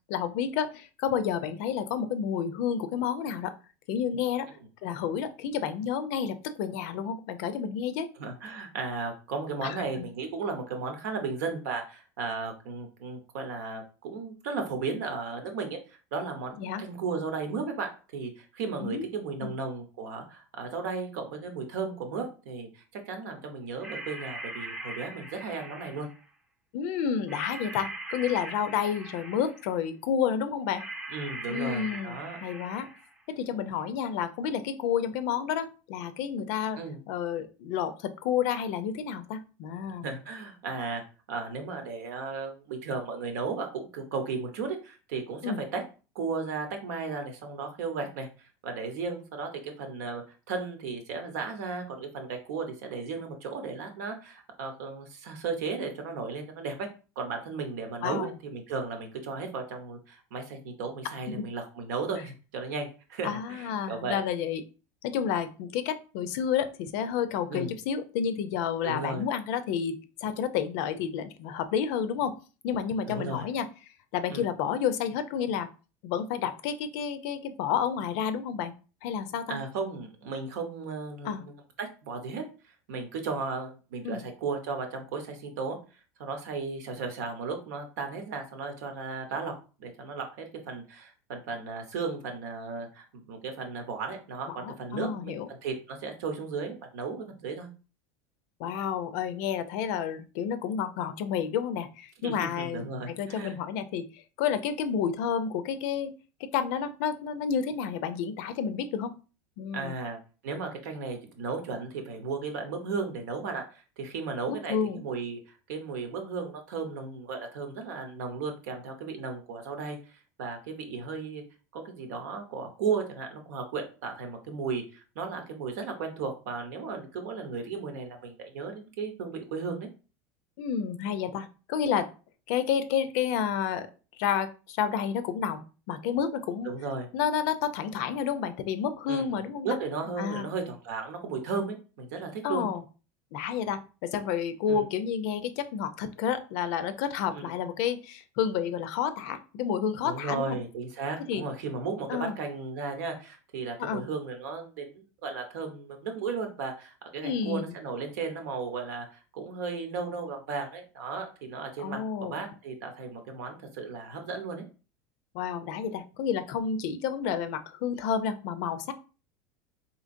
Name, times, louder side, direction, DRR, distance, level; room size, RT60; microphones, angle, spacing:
voice 1, 0.1-3.5 3.9-4.5 4.8-8.1 9.6-10.0 16.6-16.8 18.8-19.0 19.4-19.5 26.7-30.8 31.5-32.1 32.4-32.9 33.3-36.8 37.1-40.1 45.4-45.6 58.0-58.4 61.3-61.4 63.2-64.6 65.0-72.4 72.6-73.7 74.1-75.7 76.0-78.7 79.0-79.6 81.2-81.4 84.0-84.2 94.5-95.5 98.6-102.8 103.2-106.1 106.5-109.1 109.6-109.9 114.5-115.0 130.6-132.1 132.5-133.9 134.2-135.6 135.9-136.7 137.1-139.8 140.2-140.5 142.4-142.8 143.3-150.6 151.3-151.4 152.1-152.4 153.8-154.1 157.2-157.8 161.8-162.4 165.3-168.9, left 8 dB, 70° left, 11 dB, 0.5 m, -30 dB
voice 2, 8.2-26.1 31.1-32.4 36.7-37.0 40.0-41.0 41.3-45.8 46.1-56.9 57.2-64.2 67.5-67.7 68.8-69.3 73.0-73.5 74.3-74.5 79.5-85.8 86.2-97.7 102.2-103.6 109.7-120.0 120.4-121.4 121.7-129.9 136.6-137.1 139.1-142.6 144.7-144.8 147.3-147.4 150.0-164.7, right 4 dB, 80° right, 5 dB, 0.9 m, -35 dB
sound 1, 23.8-26.2 27.3-29.7 30.7-33.2, right 2 dB, 5° right, 0.8 m, -40 dB
3.8 x 2.8 x 2.5 m, 0.34 s
supercardioid pair, 115°, 9 cm